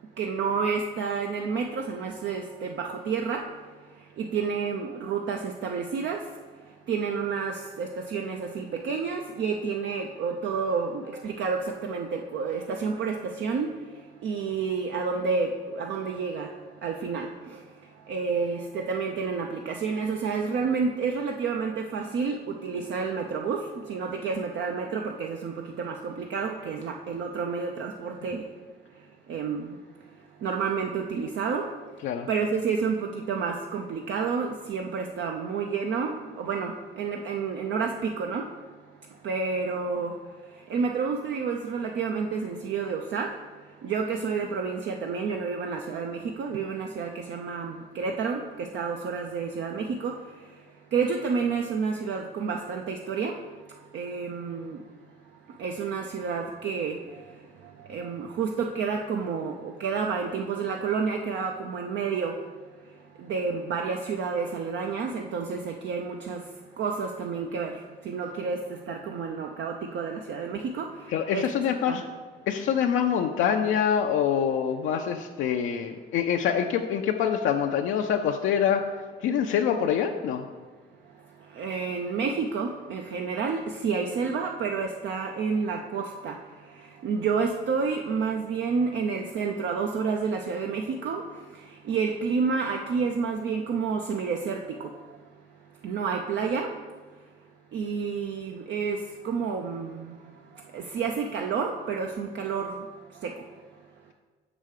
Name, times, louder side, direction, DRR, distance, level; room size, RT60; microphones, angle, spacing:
voice 1, 0.2-3.4 4.2-6.2 6.9-13.7 14.2-16.5 16.8-17.6 18.1-23.6 23.9-28.4 29.3-29.7 30.4-31.7 32.3-38.5 39.2-40.1 40.7-43.3 43.8-50.1 50.9-53.3 53.9-54.8 55.6-57.0 57.9-62.3 63.2-66.4 66.8-67.7 68.0-68.6 68.9-70.9 71.3-71.5 71.9-72.0 81.6-86.4 87.0-91.2 91.9-94.9 95.8-96.7 97.7-99.0 99.2-100.1 100.7-102.8 103.2-103.3, right 5 dB, 70° right, 2 dB, 0.6 m, -29 dB
voice 2, 71.1-72.0 72.5-78.8 79.2-80.5, left 8 dB, 85° left, 3 dB, 0.5 m, -25 dB
5.6 x 4.9 x 6.5 m, 1.4 s
cardioid pair, 90°, 20 cm